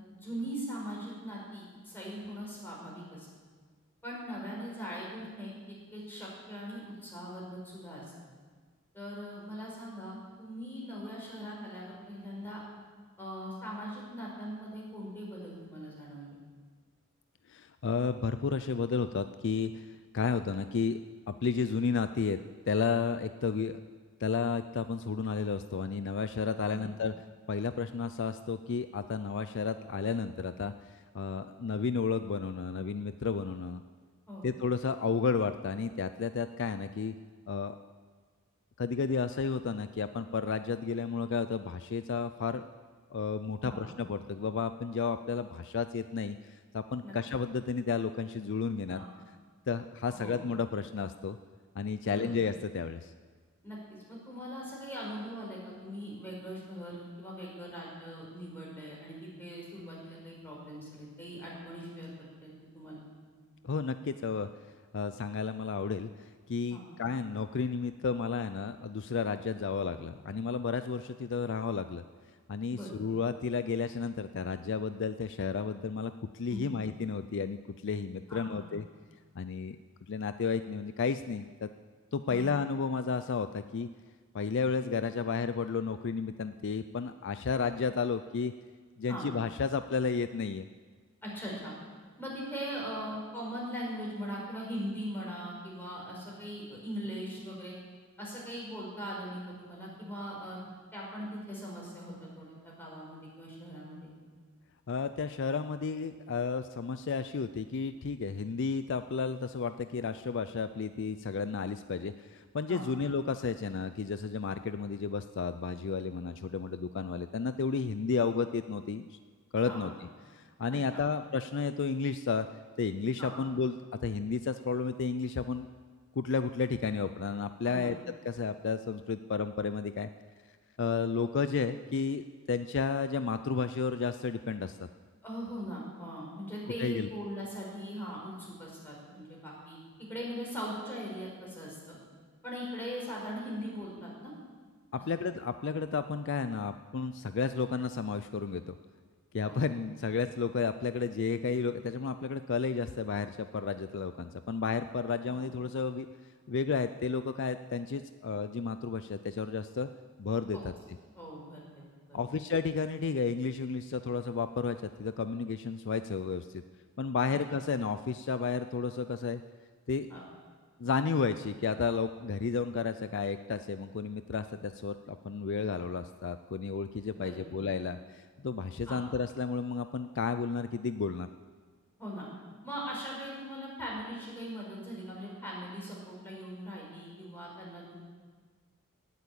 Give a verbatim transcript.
जुनी सामाजिक नाती सैल होणं स्वाभाविक असतं. पण नव्याने जाळे भेटणे तितकेच शक्य आणि उत्साहवर्धक सुद्धा असतं. तर अ, मला सांगा तुम्ही नव्या शहरात आल्यावर पहिल्यांदा अ, सामाजिक नात्यांमध्ये कोणते बदल तुम्हाला जाणवले? अ, भरपूर असे बदल होतात, की काय होतं ना, की आपली जी जुनी नाती आहेत, त्याला एक तर वि त्याला एक तर आपण सोडून आलेलो असतो आणि नव्या शहरात आल्यानंतर पहिला प्रश्न असा असतो, की आता नव्या शहरात आल्यानंतर आता अ, नवीन ओळख बनवणं, नवीन मित्र बनवणं, हो, ते थोडंसं अवघड वाटतं आणि त्यातल्या त्यात काय आहे ना, की अ, कधी-कधी असंही होतं ना, की आपण परराज्यात गेल्यामुळं काय होतं, भाषेचा फार अ, मोठा हां, प्रश्न पडतो, की बाबा आपण जेव्हा आपल्याला भाषाच येत नाही, तर आपण कशा नक्कीच. पद्धतीने त्या लोकांशी जुळून घेणार? हां, तर हा हो, सगळ्यात मोठा प्रश्न असतो आणि चॅलेंजही बरोबर. असतं त्यावेळेस. नक्कीच. मग तुम्हाला असा काही अनुभव आलाय का तुम्ही वेगळं शहर किंवा वेगळं राज्य निवडलंय आणि तिथे सुरुवातीला काही प्रॉब्लेम्स आलेत? काही आठवणी शेअर करता येतील तुम्हाला? हो, नक्कीच. अ, अ, सांगायला मला आवडेल, की हां, काय आहे नोकरीनिमित्त मला आहे ना, दुसऱ्या राज्यात जावं लागलं आणि मला बऱ्याच वर्ष तिथं राहावं लागलं आणि बरं. सुरुवातीला गेल्याच्या नंतर त्या राज्याबद्दल, त्या शहराबद्दल मला कुठलीही हं. माहिती नव्हती आणि कुठलेही मित्र हां, नव्हते आणि कुठले नातेवाईक नाही, म्हणजे काहीच नाही. तर तो पहिला बरं. अनुभव माझा असा होता, की पहिल्या वेळेस घराच्या बाहेर पडलो नोकरीनिमित्तानं, ते पण अशा राज्यात आलो, की ज्यांची हां. भाषाच आपल्याला येत नाहीये. अच्छा, अच्छा. मग तिथे कॉमन लँग्वेज म्हणा किंवा हिंदी म्हणा किंवा असं काही इंग्लिश वगैरे असं काही बोलता आलं नाही का तुम्हाला? किंवा अ, त्या पण तिथे समस्या होत्या थोड्या त्या गावामध्ये किंवा शहरामध्ये? अ, त्या शहरामध्ये अ, समस्या अशी होती, की ठीक आहे, हिंदी तर आपल्याला तसं वाटतं, की राष्ट्रभाषा आपली ती सगळ्यांना आलीच पाहिजे. पण जे हां. जुने लोक असायचे ना, की जसं जे मार्केटमध्ये जे बसतात, भाजीवाले म्हणा, छोटे-मोठे दुकानवाले, त्यांना तेवढी हिंदी अवगत येत नव्हती, कळत हां. नव्हती. आणि अच्छा. आता प्रश्न येतो इंग्लिशचा, तर इंग्लिश हां. आपण बोलतो आता हिंदीचाच प्रॉब्लेम आहे, तर इंग्लिश आपण कुठल्या-कुठल्या ठिकाणी वापरणार आणि आपल्या ह्याच्यात बरोबर. कसं आहे, आपल्या संस्कृत परंपरेमध्ये काय अ, लोकं जे आहे, की त्यांच्या ज्या मातृभाषेवर जास्त डिपेंड असतात. अ, हो ना. हां, म्हणजे ते कुठेही गेलं बोलण्यासाठी हां, उत्सुक असतात. म्हणजे बाकी तिकडे म्हणजे साऊथच्या एरियात तसं असतं. पण इकडे साधारण हिंदी बोलतात ना? असं. आपल्याकडे आपल्याकडे तर आपण काय आहे ना, आपण सगळ्याच लोकांना समावेश करून घेतो, की हो. आपण सगळ्याच लोकं आपल्याकडे जे काही लोक त्याच्यामुळे आपल्याकडे कलही जास्त आहे बाहेरच्या परराज्यातल्या लोकांचा. पण बाहेर परराज्यामध्ये थोडंसं वे वेगळं आहे. ते लोकं काय आहेत त्यांचीच अ, जी मातृभाषा आहे त्याच्यावर जास्त भर देतात फोकस. ते. हो, भर देतात. बरोबर. ऑफिसच्या ठिकाणी ठीक आहे, इंग्लिश-विंग्लिशचा थोडासा वापर व्हायचा, तिथं कम्युनिकेशन्स व्हायचं व्यवस्थित. पण बाहेर हां, कसं आहे ना, ऑफिसच्या बाहेर थोडंसं कसं आहे, ते हां. जाणीव व्हायची, की आता लोक घरी जाऊन करायचं काय, एकटाच आहे. मग कोणी मित्र असतात त्याच्यासोबत आपण वेळ घालवला असतात. कोणी ओळखीचे पाहिजे बरोबर. बोलायला. तो भाषेचा हां. अंतर असल्यामुळे मग आपण काय बोलणार, किती बोलणार? हो ना. मग अशा वेळी तुम्हाला फॅमिलीची काही मदत झाली का? म्हणजे फॅमिली सपोर्टला येऊन राहिली किंवा त्यांना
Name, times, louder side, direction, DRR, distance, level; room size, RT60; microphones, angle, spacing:
voice 1, 0.1-3.3 4.0-8.0 8.9-12.6 13.2-16.4 26.7-26.9 34.3-34.5 43.6-43.8 47.0-47.1 48.9-49.1 50.1-50.4 52.0-52.3 53.6-63.0 66.7-66.8 72.7-72.9 76.5-76.7 78.3-78.7 82.3-82.5 89.1-89.3 91.2-91.7 92.2-97.7 98.2-100.6 100.9-104.1 112.7-112.8 119.6-119.8 120.7-121.0 123.2-123.3 127.6-127.9 135.2-139.8 140.1-142.0 142.4-144.3 144.9-145.0 149.4-149.6 155.3-155.4 160.5-160.6 161.2-161.6 162.1-162.3 170.1-170.2 177.1-177.4 178.9-179.0 182.0-182.3 182.6-188.0, equal, 10° left, -4 dB, 5.3 m, -41 dB
voice 2, 17.5-21.0 21.3-22.4 22.7-23.8 24.2-27.1 27.5-33.8 34.4-37.1 37.5-37.8 38.8-42.7 43.1-46.4 46.7-49.0 49.7-51.4 51.8-53.1 63.6-64.5 64.9-72.0 72.5-78.8 79.4-79.8 80.1-81.7 82.1-83.9 84.3-88.5 89.0-90.7 104.9-119.2 119.5-119.9 120.3-122.5 122.8-123.8 124.0-125.7 126.2-127.9 128.3-130.1 130.8-134.9 136.8-137.1 144.9-148.7 149.3-156.1 156.5-159.9 160.2-160.7 162.1-166.6 167.0-169.4 169.9-170.1 170.8-181.3, left 5 dB, 60° left, 11 dB, 0.5 m, -32 dB
18.0 x 8.4 x 8.6 m, 1.5 s
head